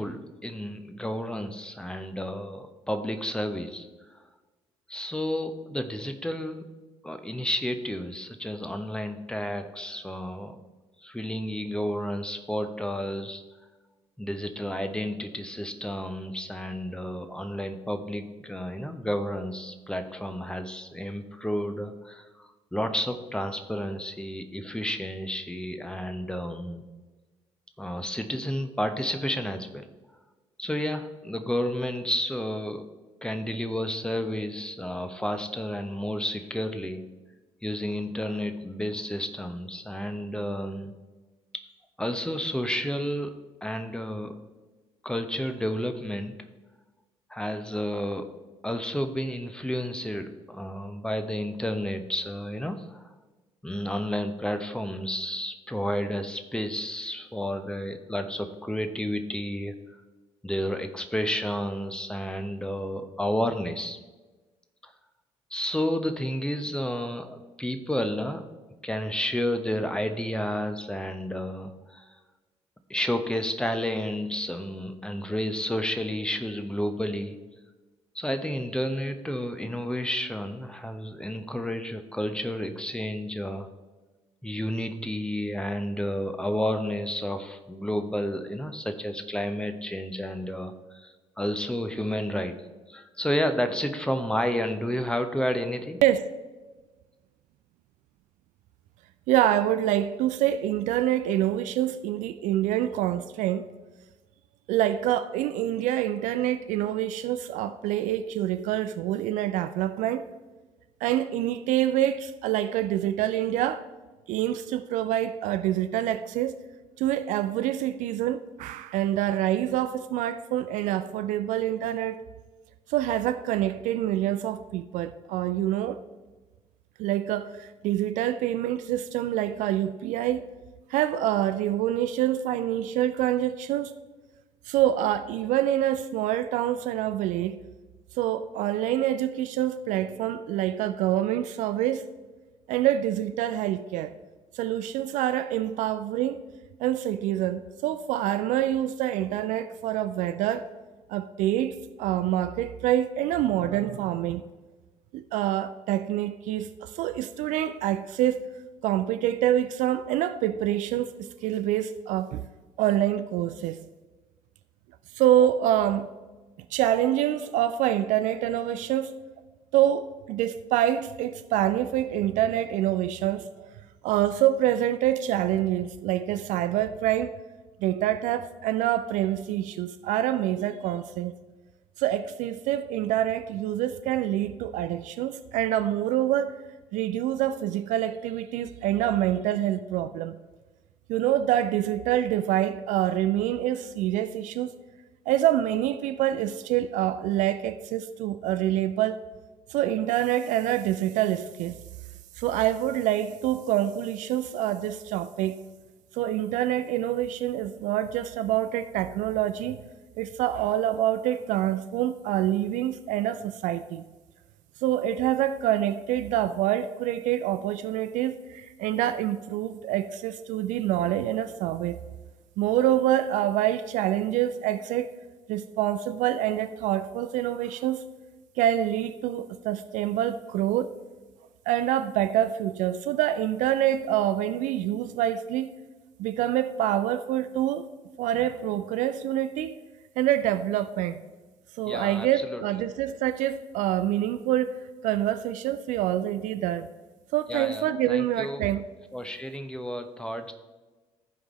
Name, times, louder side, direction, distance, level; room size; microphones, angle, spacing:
voice 1, 0.0-3.9 4.9-6.6 7.0-10.6 11.0-13.4 14.2-26.9 27.8-29.8 30.6-32.8 33.2-37.0 37.6-40.9 42.0-43.3 43.6-44.4 45.0-46.3 47.3-48.3 48.6-53.1 53.6-59.7 60.4-64.0 64.8-64.9 65.5-68.4 68.8-72.1 72.9-77.4 78.1-83.7 84.4-92.6 92.9-96.0 241.8-242.6 247.5-248.7 249.1-250.5, equal, 5° left, 1.0 m, -31 dB
voice 2, 99.3-103.7 104.7-110.3 111.0-113.9 114.3-116.6 117.0-122.2 122.9-126.0 127.0-130.5 130.9-133.9 134.7-137.6 138.2-142.1 142.7-144.1 144.5-146.4 146.8-150.7 151.1-154.4 155.1-158.4 158.8-162.4 162.8-163.8 165.1-166.1 166.7-169.2 169.7-173.7 174.0-177.3 177.8-181.3 182.0-186.6 186.9-190.4 191.1-194.8 195.3-199.2 199.7-201.7 202.4-205.6 206.1-209.8 210.2-214.0 214.8-222.0 222.6-225.2 225.5-228.0 228.6-230.9 231.7-235.7 236.2-237.8 238.2-239.8 240.2-241.2 241.8-244.8 245.0-246.9 247.3-248.9, right 12 dB, 55° right, 0.4 m, -26 dB
15.0 x 5.1 x 3.1 m
figure-of-eight pair, 50°, 15 cm